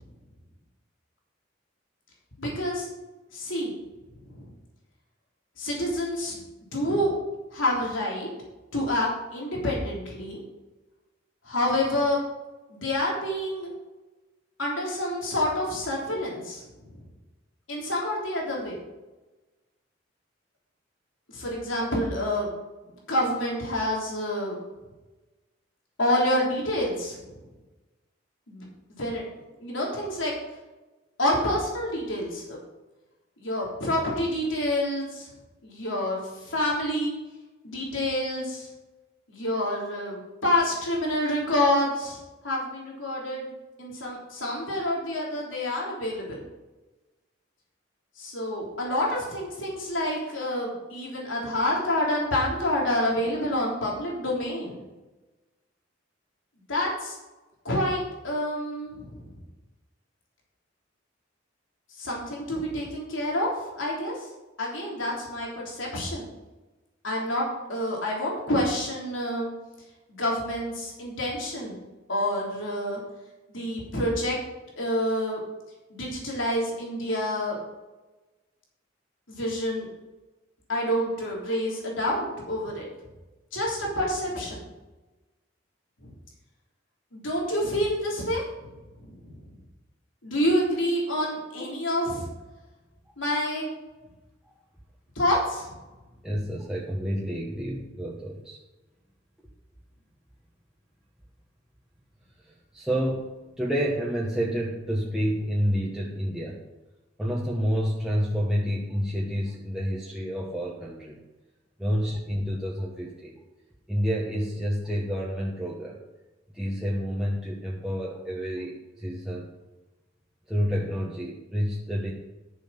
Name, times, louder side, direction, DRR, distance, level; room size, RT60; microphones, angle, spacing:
voice 1, 2.4-2.9 3.3-3.7 4.3-4.5 5.6-6.4 6.7-7.1 7.5-8.3 8.7-10.4 11.4-12.2 12.7-13.7 14.6-16.6 17.7-18.8 21.3-22.5 23.1-24.6 26.0-27.3 28.5-28.7 29.0-29.2 29.6-30.4 31.2-32.6 33.4-35.3 35.6-37.1 37.6-38.7 39.3-42.2 42.4-43.5 43.8-46.5 48.2-54.8 56.7-57.2 57.6-59.3 62.0-63.5 63.8-64.3 64.6-66.3 67.0-69.5 70.2-71.8 72.1-73.0 73.5-74.4 74.8-75.4 75.9-77.6 79.3-79.9 80.7-82.9 83.5-84.6 86.0-86.1 87.1-88.4 89.1-89.4 90.2-92.3 93.2-93.7 95.2-95.7, left 1 dB, 85° left, -3 dB, 3.5 m, -28 dB
voice 2, 96.2-98.6 102.4-106.6 107.2-111.2 111.8-113.4 113.9-116.0 116.5-119.5 120.5-122.1, equal, 5° right, -5 dB, 1.3 m, -29 dB
11.0 x 7.2 x 5.9 m, 1.1 s
head